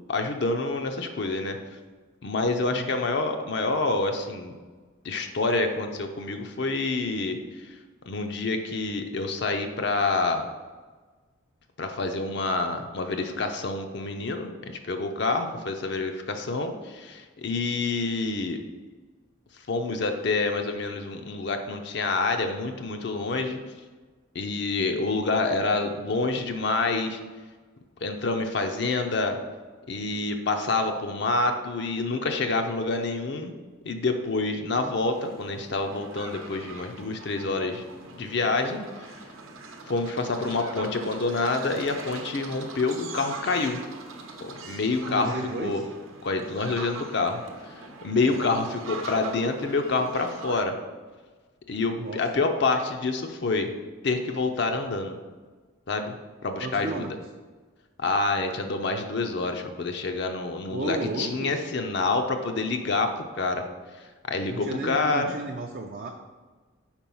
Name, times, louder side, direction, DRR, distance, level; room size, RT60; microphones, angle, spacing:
voice 1, 0.1-1.6 2.2-4.5 5.0-7.4 8.1-10.5 11.8-18.6 19.7-23.6 24.3-27.2 28.0-29.4 29.9-33.5 33.8-37.8 38.1-38.8 39.9-43.8 44.4-45.3 45.6-45.8 46.2-47.4 47.7-50.7 51.7-53.7 54.0-55.2 55.9-56.1 56.4-57.1 58.0-63.6 64.3-65.3, left 3 dB, 55° left, 5 dB, 0.5 m, -27 dB
sound 1, 35.1-50.6, right 3 dB, 80° right, 0.8 m, -42 dB
voice 2, 45.1-45.9 48.2-48.7 51.9-52.3 56.6-57.1 60.7-61.5 64.5-66.1, right 3 dB, 45° right, 1 dB, 0.4 m, -34 dB
4.6 x 4.4 x 5.4 m, 1.3 s
head